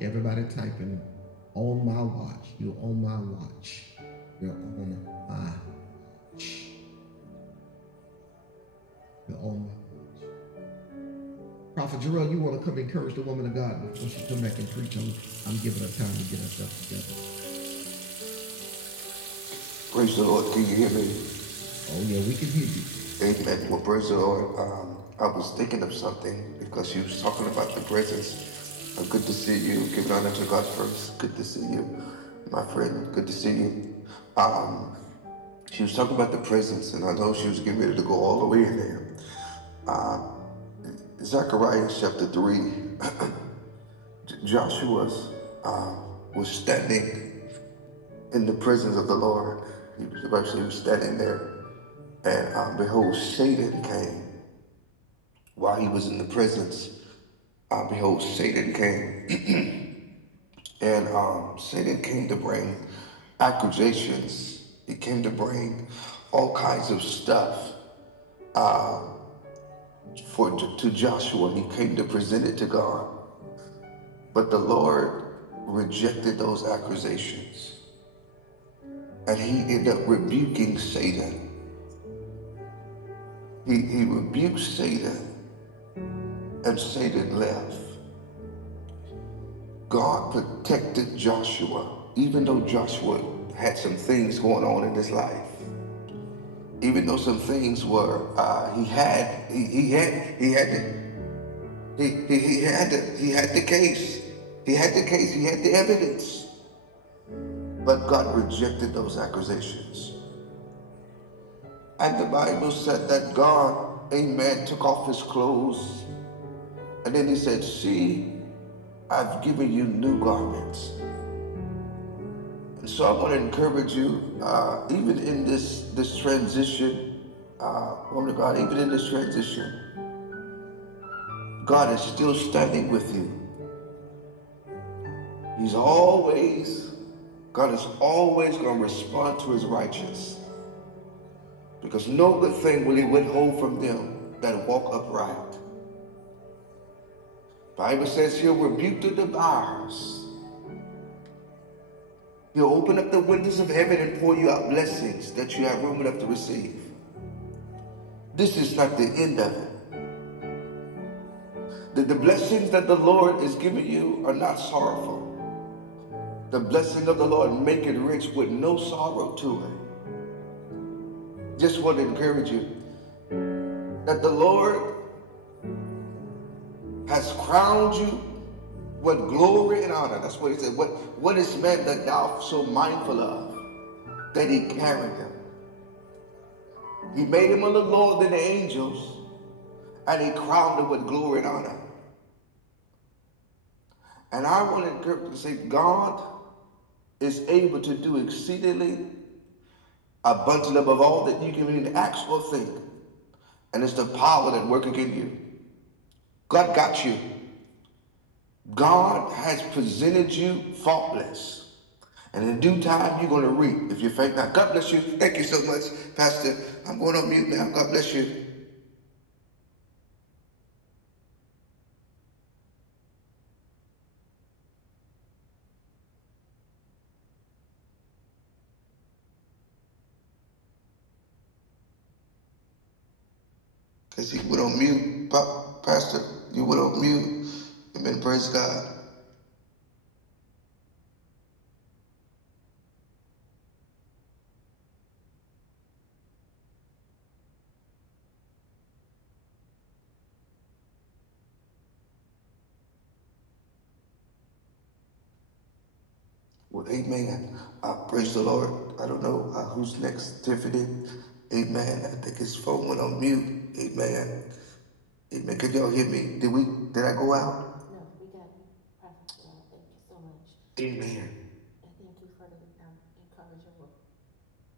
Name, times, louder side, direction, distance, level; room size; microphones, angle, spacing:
voice 1, 0.0-20.6 20.9-24.5 24.8-25.2 26.2-30.7 31.0-36.0 37.0-42.3 42.6-48.4 49.7-54.4 66.2-66.3 67.9-70.4 71.0-71.1 73.3-74.6 75.5-90.7 91.4-94.4 95.0-98.6 98.9-99.4 99.6-99.7 100.7-105.6 106.4-119.4 120.0-137.8 138.8-152.6 153.3-158.5 159.9-166.8 167.1-167.5 168.2-168.4 169.3-174.7 175.1-179.2 180.1-180.4 181.3-190.3 191.6-192.1, right 1 dB, 10° right, 0.7 m, -38 dB
sound 1, 13.9-25.2 25.7-25.8 26.1-26.2 26.6-31.1, right 5 dB, 45° right, 1.1 m, -40 dB
voice 2, 19.9-21.2 23.2-28.7 28.9-33.8 34.1-34.9 35.7-39.6 39.9-40.2 40.8-43.4 44.3-45.3 45.6-46.0 46.4-47.1 48.3-51.4 52.2-54.2 55.6-56.9 57.7-59.8 60.8-64.6 64.9-67.7 68.5-69.1 70.3-73.1 74.4-75.1 75.7-77.7 79.3-81.3 83.7-85.3 86.6-87.7 89.9-91.9 92.2-95.4 96.8-100.8 102.0-104.2 104.7-106.4 107.9-110.1 112.0-113.8 114.1-116.0 117.0-118.2 119.1-120.9 122.8-127.1 127.6-129.7 131.6-133.3 135.6-136.9 137.5-140.4 141.8-144.1 144.4-145.4 147.8-150.2 152.5-156.7 158.3-159.7 161.9-165.2 166.5-169.8 171.6-172.7 174.1-174.8 177.1-178.2 179.0-183.5 184.3-185.3 187.1-189.1 190.1-191.8 194.3-196.2 197.2-199.0 200.2-202.7 203.7-205.4 206.5-207.2 208.7-211.6 212.3-218.4 234.2-235.5 235.8-238.8 256.7-258.7 259.0-261.1 261.5-263.5 263.7-264.3 265.3-267.6 270.8-271.3, right 4 dB, 80° right, 1.9 m, -24 dB
voice 3, 267.9-268.5 269.0-269.1 269.4-269.6 270.1-270.4 271.8-272.1 272.5-272.9 273.4-273.9, left 2 dB, 35° left, 2.9 m, -50 dB
22.5 x 17.0 x 3.6 m
omnidirectional pair, 1.5 m